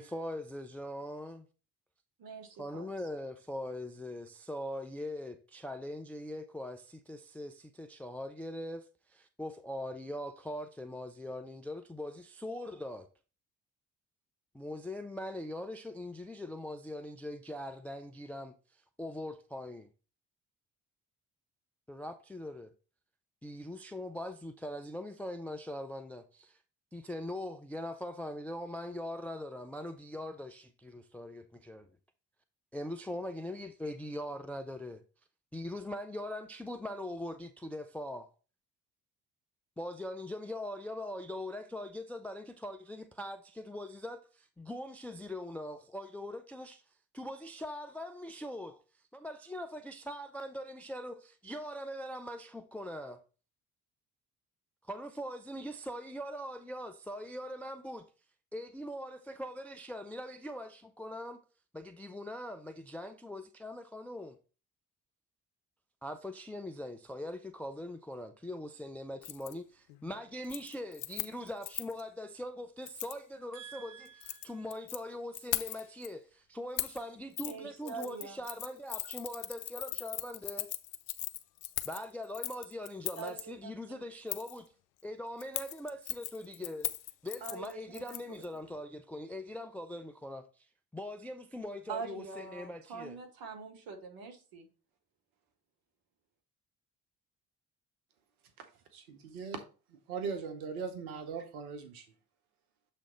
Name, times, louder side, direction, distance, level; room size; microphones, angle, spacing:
voice 1, 0.0-1.4 2.6-13.1 14.5-18.5 19.0-19.9 21.9-22.7 23.4-26.6 26.9-31.9 32.7-35.0 35.5-38.3 39.8-46.8 47.1-48.8 49.1-53.2 54.8-58.1 58.5-61.4 61.7-64.4 66.0-80.7 81.8-84.7 85.0-87.0 87.2-90.7 90.9-93.2, left 1 dB, 5° left, 0.3 m, -41 dB
voice 2, 2.2-2.9 73.5-74.5 77.4-78.4 83.2-83.3 83.6-83.7 87.4-88.2 91.9-94.7, right 5 dB, 50° right, 1.6 m, -44 dB
Keys jangling, 69.2-69.5 69.9-70.2 70.4-72.0 72.9-73.2 74.1-75.0 75.3-76.1 76.8-77.0 77.4-77.5 77.9-83.4 84.3-84.6 85.4-88.5 88.7-88.8, left 16 dB, 60° left, 0.6 m, -39 dB
voice 3, 98.6-99.6 99.9-102.1, right 5 dB, 70° right, 1.0 m, -40 dB
7.3 x 3.4 x 4.3 m
figure-of-eight pair, 45°, 46 cm